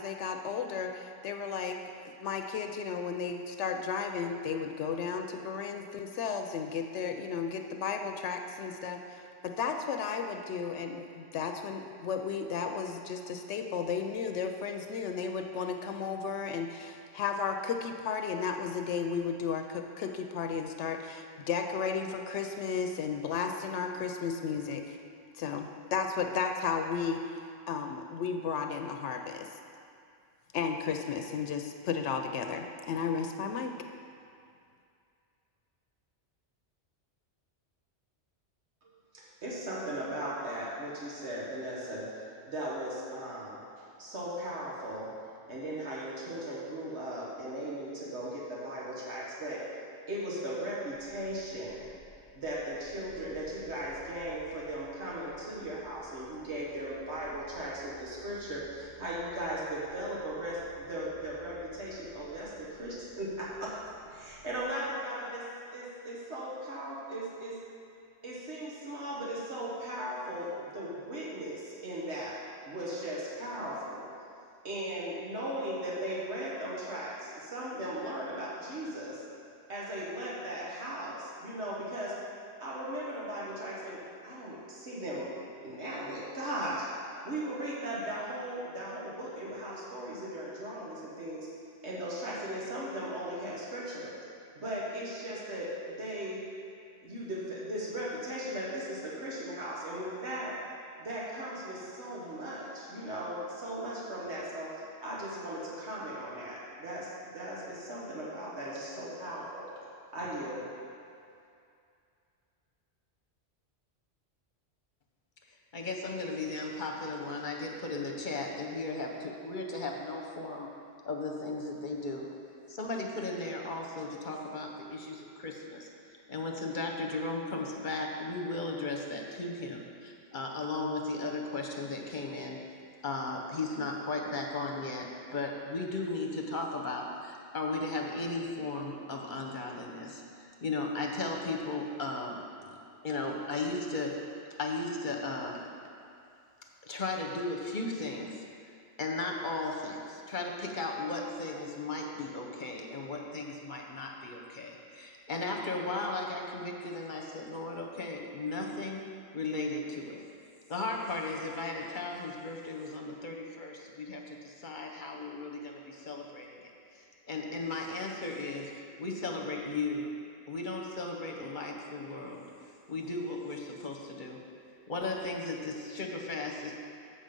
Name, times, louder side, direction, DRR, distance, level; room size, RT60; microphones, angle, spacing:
voice 1, 0.0-1.8 2.0-25.0 25.3-29.5 30.5-33.7, left 6 dB, 90° left, 5 dB, 0.9 m, -34 dB
voice 2, 39.1-42.1 42.5-43.6 44.0-45.1 45.5-49.6 50.1-51.8 52.3-63.7 64.0-65.5 65.7-67.6 68.2-72.3 72.7-74.1 74.6-79.2 79.7-82.1 82.6-85.3 85.6-86.9 87.2-91.5 91.8-94.1 94.6-96.4 97.0-100.5 101.0-109.7 110.1-110.7, right 1 dB, 75° right, -6 dB, 1.7 m, -37 dB
sound 1, 50.9-64.6, left 2 dB, 10° left, 1.7 m, -59 dB
voice 3, 115.7-120.7 121.0-132.6 133.0-144.1 144.6-145.6 146.8-148.4 149.0-159.0 159.3-160.2 160.7-168.7 169.0-170.1 170.5-172.5 172.9-174.4 174.9-176.8, left 3 dB, 50° left, 1 dB, 1.0 m, -36 dB
7.3 x 7.0 x 5.2 m, 2.5 s
omnidirectional pair, 1.1 m